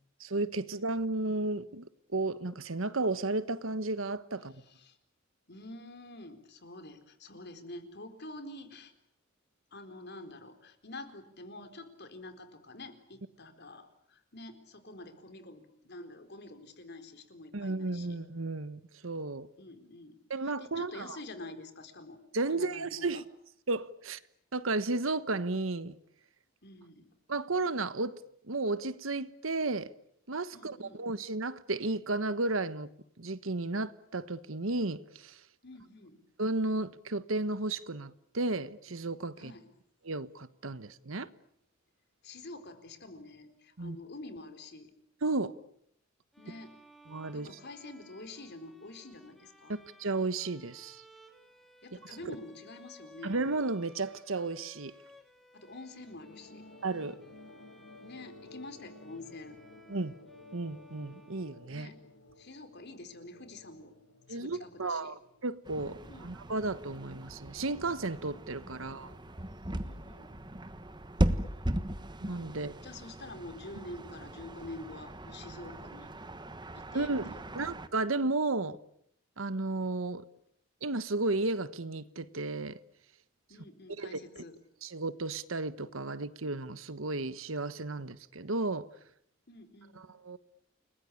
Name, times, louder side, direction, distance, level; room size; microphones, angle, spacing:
voice 1, 0.2-4.6 17.5-19.5 20.3-21.2 22.3-23.2 23.7-24.2 24.5-25.9 27.3-28.2 28.5-29.9 30.3-32.9 33.2-35.4 36.4-39.5 40.0-41.3 43.8-44.0 45.2-45.5 47.1-47.5 49.7-51.0 53.2-54.9 56.8-57.2 59.9-60.1 60.5-61.9 64.3-66.0 66.2-69.2 72.2-72.7 76.9-78.8 79.4-80.2 80.8-82.8 84.0-84.5 84.8-88.9 90.2-90.4, right 2 dB, 80° right, 1.3 m, -33 dB
voice 2, 4.4-5.0 5.5-8.9 9.7-18.2 19.6-22.2 22.5-23.2 26.6-27.1 30.5-31.0 35.6-36.2 39.4-39.7 42.2-44.9 46.4-46.8 47.3-49.8 51.8-53.4 55.5-56.7 58.0-59.6 61.7-62.0 62.4-64.0 64.3-65.2 66.1-66.3 68.8-68.9 69.7-70.5 72.6-76.1 76.7-77.4 83.5-84.6 89.5-90.1, left 2 dB, 55° left, 4.1 m, -47 dB
sound 1, 46.3-62.0, equal, ahead, 3.0 m, -59 dB
sound 2, 55.9-70.7, left 2 dB, 90° left, 1.9 m, -56 dB
sound 3, 65.6-77.9, right 1 dB, 20° right, 1.4 m, -38 dB
29.5 x 21.5 x 8.7 m
head